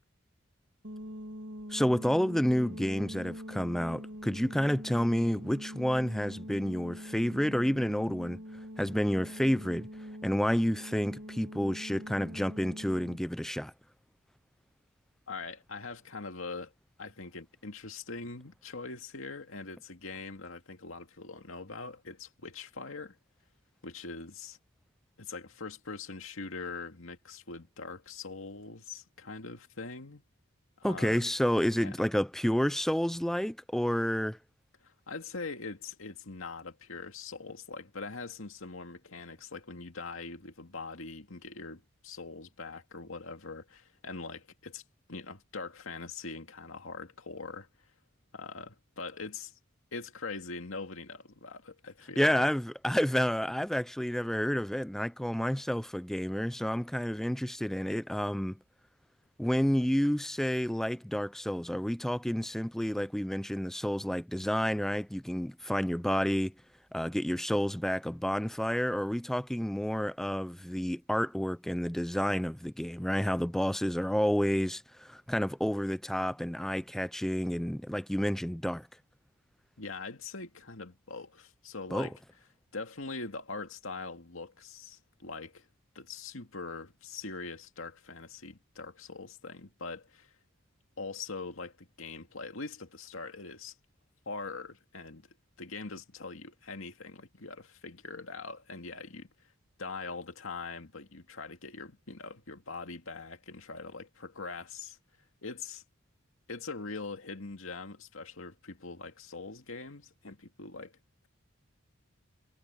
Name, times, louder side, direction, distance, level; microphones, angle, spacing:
sound 1, 0.8-13.2, equal, 60° right, 1.8 m, -44 dB
voice 1, 1.7-8.4 8.8-9.9 10.2-13.7 30.8-34.4 52.2-58.6 59.4-66.5 66.9-78.9 81.9-82.1, equal, ahead, 0.3 m, -30 dB
voice 2, 15.3-16.7 17.0-23.2 23.8-24.6 25.2-30.2 30.8-31.2 31.8-31.9 34.8-44.8 45.1-47.7 48.3-49.5 49.9-52.5 79.8-82.1 82.7-85.7 86.0-90.3 91.0-93.7 94.3-95.3 95.6-99.3 99.8-105.0 105.4-105.8 106.5-110.9, left 4 dB, 85° left, 2.2 m, -42 dB
head